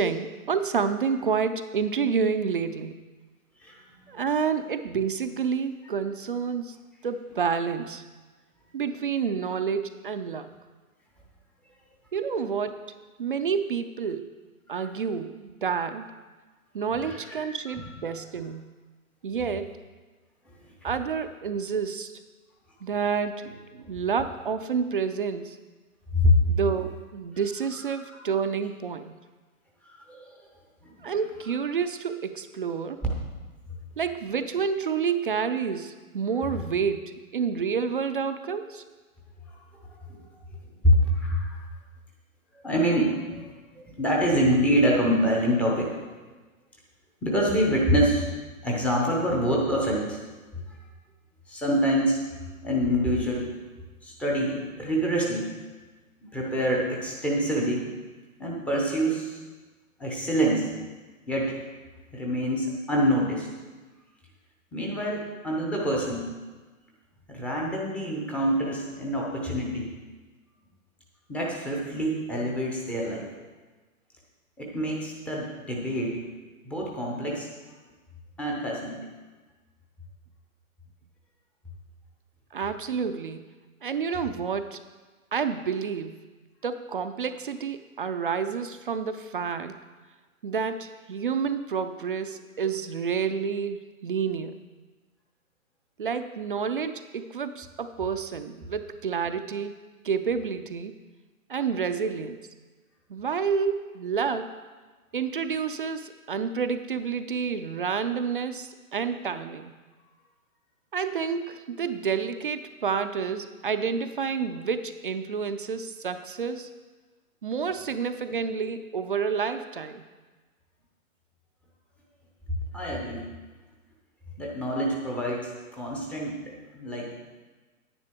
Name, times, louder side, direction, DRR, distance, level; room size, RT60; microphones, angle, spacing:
voice 1, 0.0-3.0 4.1-6.8 7.0-8.0 8.7-10.5 12.1-12.8 13.2-14.3 14.7-16.1 16.7-18.7 19.2-19.8 20.8-22.2 22.8-25.6 26.5-29.1 31.0-33.0 34.0-38.8 82.5-83.4 83.8-84.8 85.3-86.2 86.6-89.8 90.4-94.5 96.0-99.8 100.0-101.0 101.5-102.4 103.1-104.6 105.1-109.7 110.9-116.8 117.4-120.0, right 6 dB, 40° right, 10 dB, 0.4 m, -29 dB
voice 2, 3.6-4.2 14.7-14.8 16.9-17.9 26.1-26.4 27.9-28.3 29.8-30.4 30.8-31.1 39.5-40.2 40.8-41.7 42.6-46.0 47.2-48.3 48.6-50.2 50.7-50.8 51.5-52.2 52.6-53.5 54.0-55.5 56.3-57.9 58.4-59.4 60.0-60.7 61.3-61.6 62.1-63.5 64.7-66.3 67.3-69.9 71.3-73.3 74.6-76.2 76.6-77.5 78.4-79.0 122.7-123.2 124.4-127.2, equal, 5° left, -3 dB, 0.6 m, -26 dB
9.7 x 9.3 x 3.5 m, 1.3 s
figure-of-eight pair, 130°, 43 cm